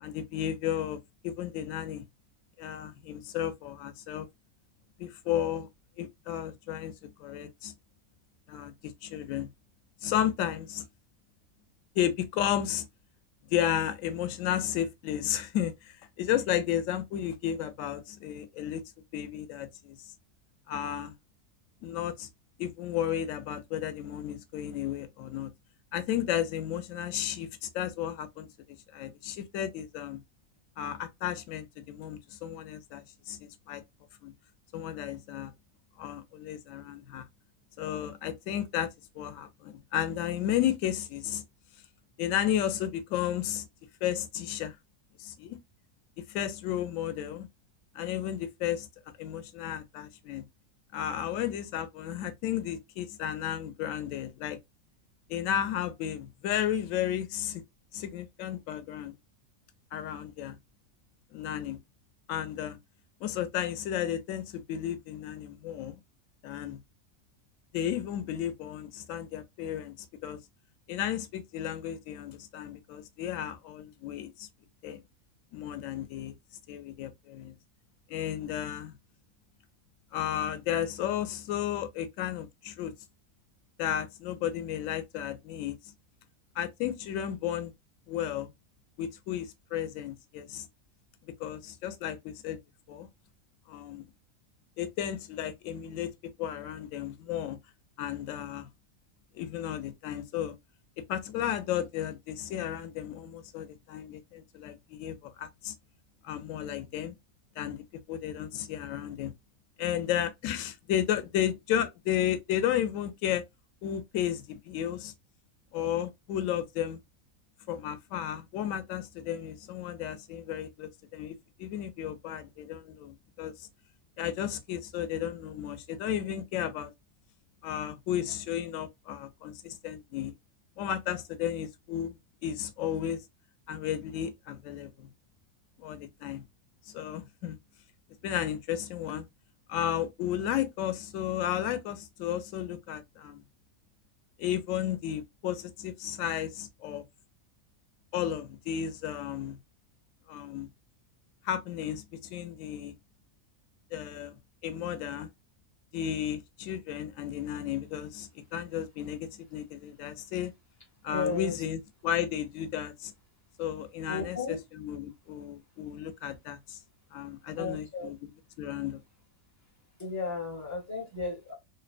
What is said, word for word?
and the behavior of even the nanny uh, himself or herself before uh, trying to correct uh, the children. Sometimes it becomes their emotional safe place. It's just like the example you gave about a, a little baby that is uh, not even worried about whether the mom is going away or not. I think there's emotional shift. That's what happened to the child. It shifted his um uh, attachment to the mom to someone else that she sees quite often, someone that is uh, uh, always around her. So I think that is what happened. And uh, in many cases, the nanny also becomes the first teacher, you see, the first role model, and even the first uh, emotional attachment. Uh, and when this happens, I think the kids are now grounded. Like they now have a very, very sig- significant background around their nanny. And uh, most of the time, you see that they tend to believe the nanny more than they even believe or understand their parents, because they now speak the language they understand because they are always with them more than they stay with their parents. And uh, uh, there's also a kind of truth that nobody may like to admit. I think children born well with who is present, yes, because just like we said before, um, they tend to like emulate people around them more, and uh, even all the time. So a particular adult that they see around them almost all the time, they tend to like behave or act uh, more like them than the people they don't see around them. And uh, they don't they ju- they they don't even care who pays the bills or who loves them from afar. What matters to them is someone they are seeing very close to them. If even if you're bad, they don't know because they are just kids, so they don't know much. They don't even care about uh, who is showing up uh, consistently. What matters to them is who is always and readily available all the time. So it's been an interesting one. Uh, we would like also, I would like us to also look at um, even the positive sides of all of these um, um, happenings between the the a mother, the children, and the nanny, because it can't just be negative, negative. There's still uh, Yes. reasons why they do that. So in our next Mm-hmm. session, we'll, we'll, we'll look at that. Um, I don't know if Okay. you'll be able to round up. Yeah, I think that.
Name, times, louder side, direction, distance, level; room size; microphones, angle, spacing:
voice 1, 0.0-2.0 2.6-4.3 5.0-5.7 6.0-7.7 8.5-9.5 10.0-10.9 12.0-12.9 13.5-18.8 19.1-20.0 20.7-21.1 21.8-22.3 22.6-25.5 25.9-30.2 30.8-33.8 34.2-34.3 34.7-35.5 36.0-37.3 37.8-41.4 42.2-43.7 44.0-44.8 45.2-45.6 46.3-47.5 47.9-48.9 49.2-50.5 50.9-54.6 55.3-57.6 57.9-59.1 59.9-60.6 61.3-61.8 62.3-62.8 63.2-66.0 66.4-66.8 67.7-70.0 70.2-70.4 70.9-74.5 74.8-75.0 75.5-76.3 76.7-77.5 78.1-79.0 80.1-82.9 83.8-85.9 86.6-87.7 88.1-88.5 89.0-90.7 91.2-92.6 92.9-93.1 93.7-94.0 94.8-97.6 98.0-98.7 99.3-100.6 101.0-105.7 106.2-107.2 107.6-109.3 109.8-113.4 113.8-115.1 115.7-117.0 117.7-123.7 124.2-126.9 127.6-130.3 130.8-132.1 132.4-133.2 133.7-135.1 135.8-136.4 136.9-137.6 138.2-139.3 139.7-143.4 144.4-147.0 148.1-149.6 150.3-150.7 151.4-152.9 153.9-155.3 155.9-160.5 161.0-163.1 163.6-166.8 167.1-168.3 168.6-169.0, left 10 dB, 75° left, 0.9 m, -33 dB
voice 2, 161.1-161.6 164.1-164.6 167.6-168.1 170.0-171.5, left 4 dB, 20° left, 0.5 m, -34 dB
2.7 x 2.0 x 2.3 m
omnidirectional pair, 1.5 m